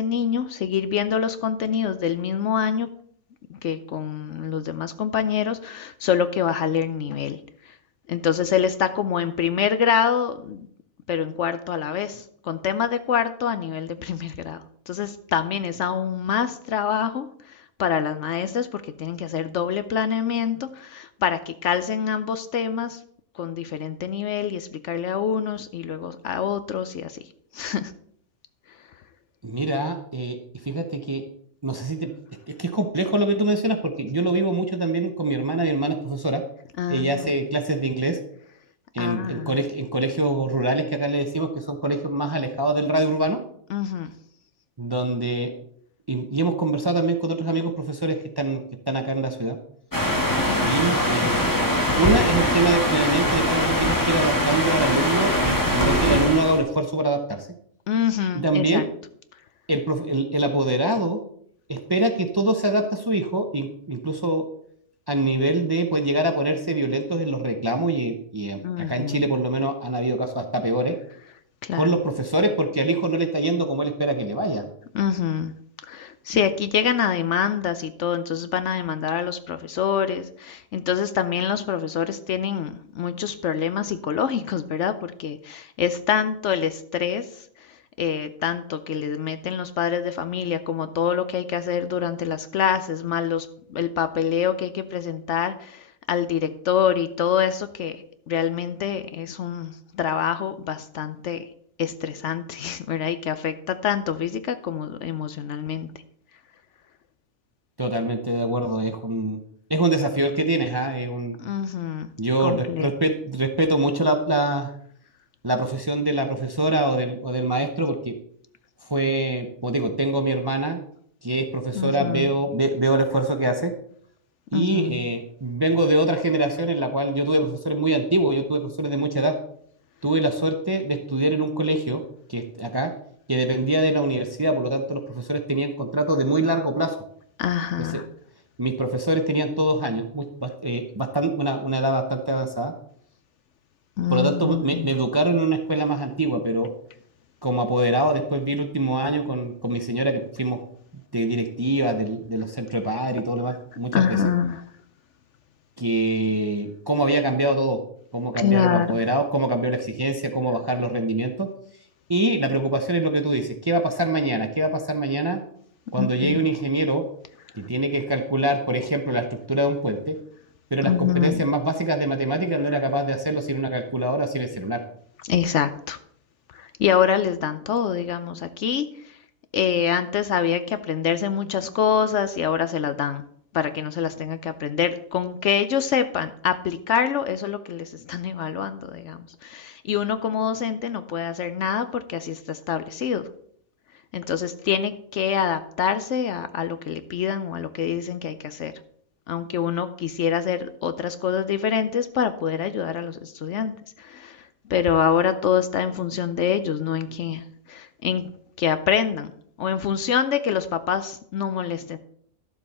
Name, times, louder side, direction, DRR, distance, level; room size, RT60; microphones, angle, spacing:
voice 1, 0.0-2.9 3.5-7.4 7.7-7.8 8.1-10.7 11.1-23.0 23.4-27.2 27.5-27.9 36.8-37.3 39.0-39.6 43.7-44.1 50.5-50.8 57.9-58.9 68.6-69.2 71.6-72.0 74.9-75.5 75.9-101.4 101.8-105.9 111.4-112.1 112.4-112.9 121.7-122.3 124.5-125.1 137.4-138.1 144.0-144.9 153.9-154.6 158.4-159.0 166.0-166.4 170.8-171.4 175.2-176.0 176.5-179.2 179.5-183.2 183.5-193.3 194.1-198.7 199.3-203.7 204.0-208.3 208.6-212.0, left 8 dB, 65° left, 12 dB, 0.9 m, -25 dB
voice 2, 29.4-30.4 30.7-31.2 31.6-32.1 32.6-36.4 36.9-38.2 38.9-43.4 44.8-45.5 46.1-48.6 48.9-49.6 50.6-51.3 52.0-57.5 58.3-58.9 59.7-61.2 61.7-64.4 65.1-70.9 71.8-74.6 107.8-109.4 109.7-111.4 112.2-114.7 115.4-118.1 118.9-120.8 121.2-123.7 124.5-129.3 130.0-132.0 132.3-132.9 133.3-137.0 138.6-142.7 144.1-146.7 147.4-150.6 151.1-154.0 155.8-157.8 158.1-161.5 162.1-165.4 165.9-167.0 167.5-170.2 170.7-174.8, right 2 dB, 25° right, 5 dB, 0.6 m, -24 dB
Kids at River, 49.9-56.6, left 1 dB, 15° left, 1.8 m, -22 dB
12.0 x 7.2 x 4.2 m, 0.64 s
omnidirectional pair, 1.4 m